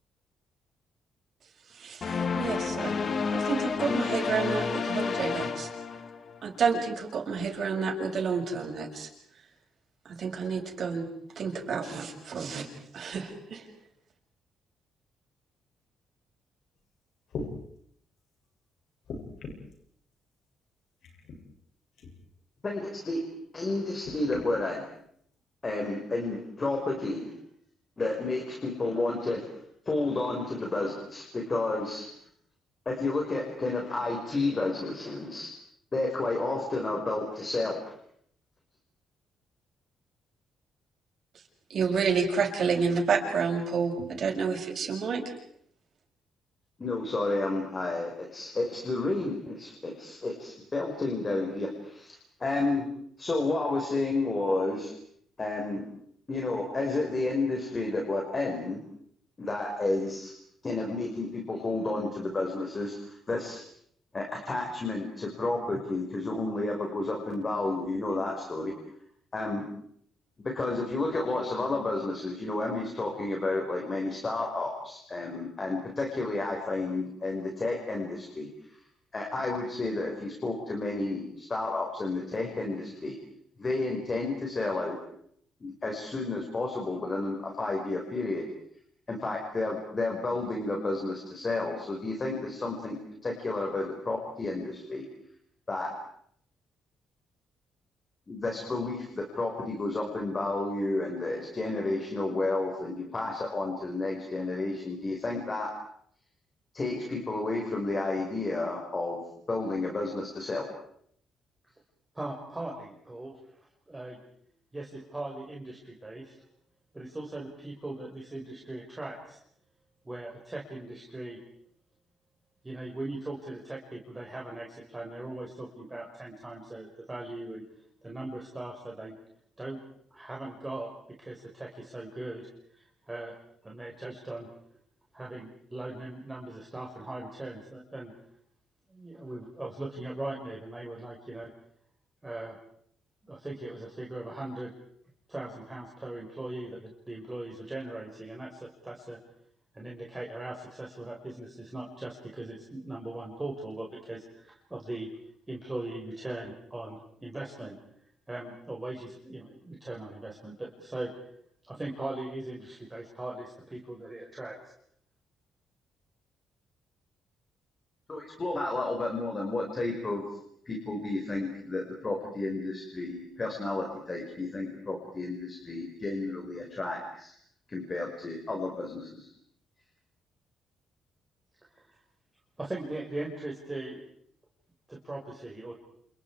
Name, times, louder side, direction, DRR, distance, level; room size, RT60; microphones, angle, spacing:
voice 1, 1.8-2.9 3.3-5.7 6.4-9.1 10.2-11.1 11.4-12.7 12.9-13.6 41.7-45.2, right 5 dB, 60° right, 1 dB, 7.2 m, -29 dB
sound 1, 2.0-6.5, left 5 dB, 50° left, 1.9 m, -30 dB
sound 2, 16.8-16.9 17.3-17.5 19.0-19.7 21.0-21.4 22.0-22.2 24.0-24.5 25.4-25.5, left 3 dB, 70° left, 7.3 m, -39 dB
voice 2, 22.6-23.2 23.5-24.9 25.6-27.3 28.0-32.1 32.9-35.5 35.9-37.9 46.8-52.9 53.2-54.9 55.4-55.8 56.3-58.8 59.4-60.3 60.6-63.6 64.1-68.7 69.3-69.6 70.4-78.8 79.1-83.2 83.6-85.0 85.6-88.5 89.1-95.0 95.7-95.9 98.3-105.7 106.7-109.2 109.5-110.7 168.1-170.2 170.7-177.3 177.7-179.3, left 2 dB, 30° left, 1 dB, 5.3 m, -31 dB
voice 3, 112.1-114.2 114.7-116.3 116.9-119.4 120.0-121.4 122.6-127.7 128.0-129.1 129.6-129.8 130.1-130.9 131.2-132.5 132.7-133.3 133.6-134.5 135.1-138.1 138.9-141.5 142.2-142.6 143.2-144.7 145.3-149.2 149.7-155.1 155.5-157.8 158.3-161.1 161.6-164.7 181.7-182.0 182.6-184.0 184.9-185.7, right 2 dB, 15° right, -2 dB, 5.4 m, -39 dB
29.5 x 29.0 x 4.9 m, 0.67 s
cardioid pair, 90°, 0 cm